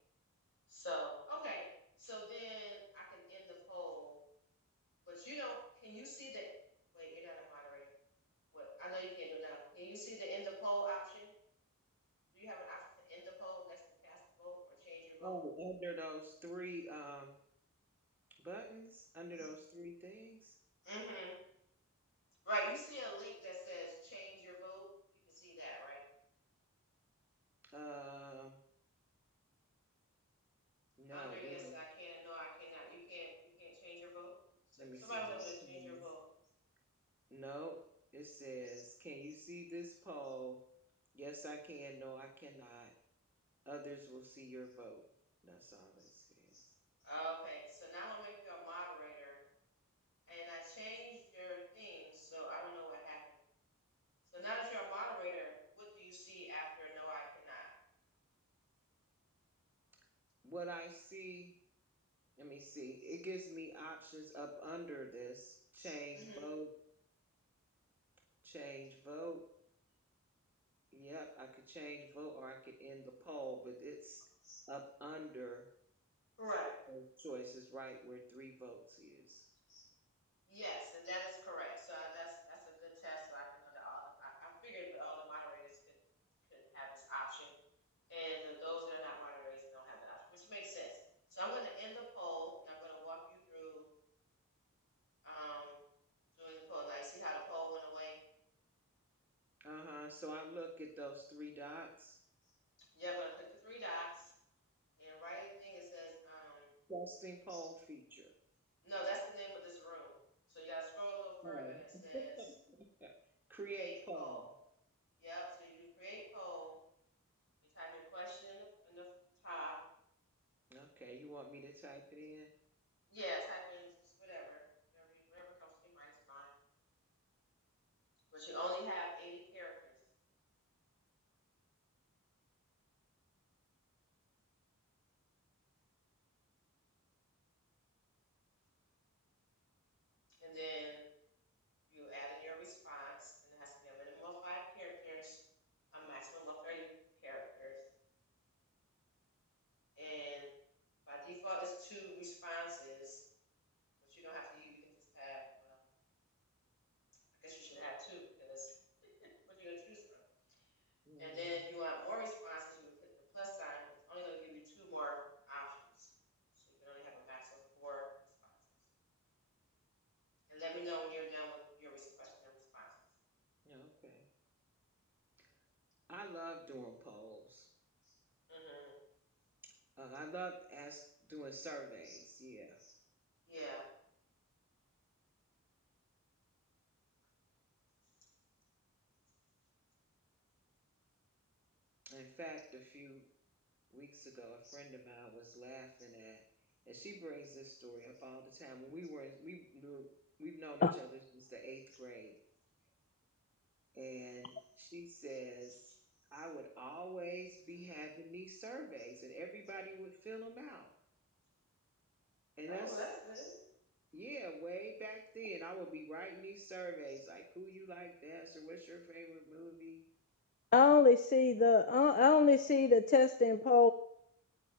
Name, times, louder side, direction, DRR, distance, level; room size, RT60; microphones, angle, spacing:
voice 1, 0.7-1.7 2.0-4.2 5.1-6.5 6.9-7.9 8.5-11.3 12.3-15.4 19.3-19.5 20.8-21.4 22.5-24.9 25.3-26.0 31.1-33.3 33.6-34.3 34.8-36.2 38.6-38.8 46.0-46.1 46.5-46.6 47.0-49.4 50.3-53.2 54.3-57.7 63.0-63.2 65.8-66.5 74.4-74.6 76.4-76.8 79.7-79.8 80.5-85.7 86.5-87.5 88.1-91.0 91.3-93.8 95.2-95.8 96.4-98.2 102.9-104.3 105.0-106.7 107.5-107.7 108.8-110.1 110.5-112.6 113.6-114.5 115.2-116.8 117.7-119.1 119.4-119.8 123.1-123.9 124.2-124.6 124.9-126.5 128.3-129.9 140.4-141.0 141.9-145.4 145.9-146.9 147.2-147.8 150.0-150.5 151.1-153.2 154.1-155.8 157.4-158.7 159.2-160.2 161.2-162.9 163.3-165.2 165.5-166.1 166.8-168.1 170.5-172.9 178.5-178.9 182.0-182.2 182.8-182.9 183.5-183.9 194.6-194.8 201.9-202.0 205.3-205.8 206.3-206.4 209.0-209.1 212.7-213.6 217.1-217.2, equal, 55° left, -3 dB, 7.4 m, -46 dB
voice 2, 15.2-17.3 18.3-20.5 27.6-28.6 31.0-31.7 34.8-35.3 35.6-36.0 37.3-37.8 38.1-40.6 41.1-42.9 43.6-45.1 45.4-46.7 60.4-61.5 62.4-66.7 68.4-69.4 70.9-74.2 74.7-75.7 76.9-79.5 99.6-102.2 106.9-108.3 111.4-113.1 113.5-114.5 120.7-122.5 161.1-161.4 173.6-174.2 175.4-175.5 176.1-177.7 179.6-182.8 192.0-193.3 193.9-196.4 196.9-200.1 200.4-202.4 203.9-206.0 206.3-210.9 212.6-213.0 214.1-220.0, right 1 dB, 10° right, 0 dB, 1.7 m, -48 dB
voice 3, 220.7-223.9, left 4 dB, 35° left, 13 dB, 0.5 m, -26 dB
10.0 x 9.3 x 9.2 m, 0.71 s
head